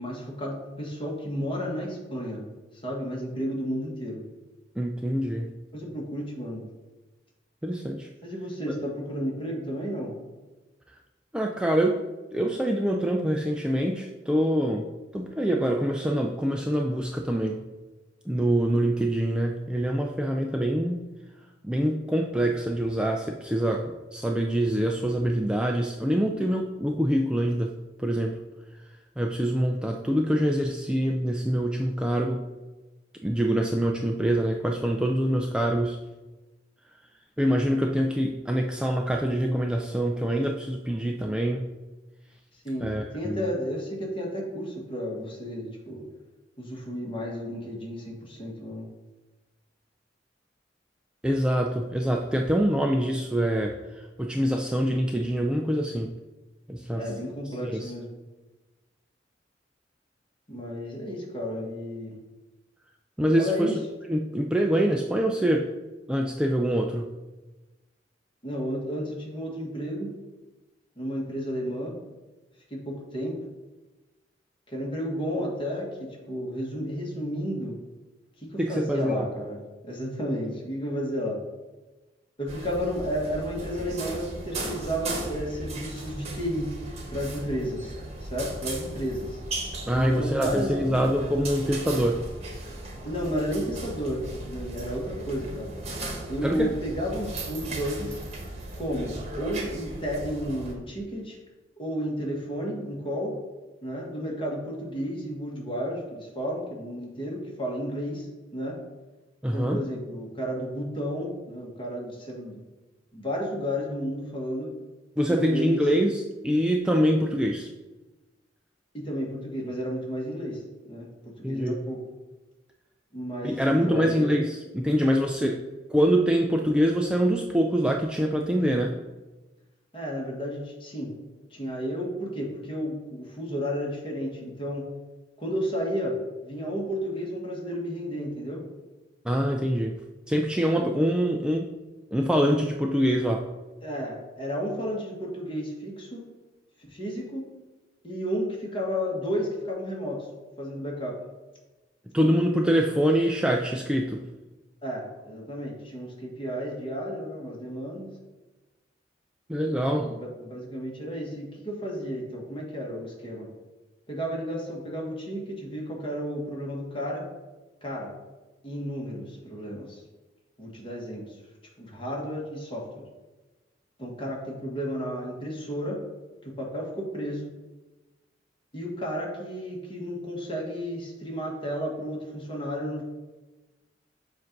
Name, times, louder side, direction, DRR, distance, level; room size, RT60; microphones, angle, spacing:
voice 1, 0.0-2.4 2.8-4.2 5.7-6.7 8.2-10.1 42.5-46.0 46.6-48.9 57.0-58.1 60.5-62.2 63.4-63.7 68.4-70.1 71.0-72.0 72.7-73.4 74.7-77.8 78.4-81.4 82.4-86.7 87.1-88.0 88.2-89.4 89.9-90.9 93.0-95.7 96.3-98.2 98.7-101.4 101.8-103.3 103.8-108.7 109.5-112.6 113.1-114.7 115.2-115.8 118.9-121.1 121.4-122.0 123.1-124.3 125.4-125.5 129.9-131.1 131.5-134.9 135.4-136.1 136.4-138.6 140.8-140.9 143.8-146.2 146.8-147.5 148.0-150.3 150.6-151.1 154.8-158.1 160.0-163.5 164.1-167.2 167.8-168.1 168.6-170.0 170.6-171.2 171.8-173.0 174.0-176.0 176.4-177.5 178.7-183.0, equal, 30° left, -2 dB, 1.5 m, -32 dB
voice 2, 4.8-5.5 7.6-8.1 11.3-12.0 12.3-14.9 15.1-17.6 18.3-21.1 21.6-27.7 28.0-28.4 29.2-32.4 33.2-36.0 37.4-41.7 42.8-43.5 51.2-56.1 56.7-57.1 57.6-57.9 63.2-63.7 64.1-65.7 66.1-67.1 78.6-79.3 89.9-92.2 96.4-96.7 109.4-109.8 115.2-117.7 121.4-121.8 123.4-125.6 125.9-128.9 139.2-140.0 140.3-141.7 142.1-143.5 152.1-154.2 159.5-160.1, equal, 5° right, 1 dB, 0.3 m, -25 dB
sound 1, 82.5-100.7, right 2 dB, 35° right, 1.1 m, -37 dB
7.5 x 2.6 x 5.8 m, 1.1 s
head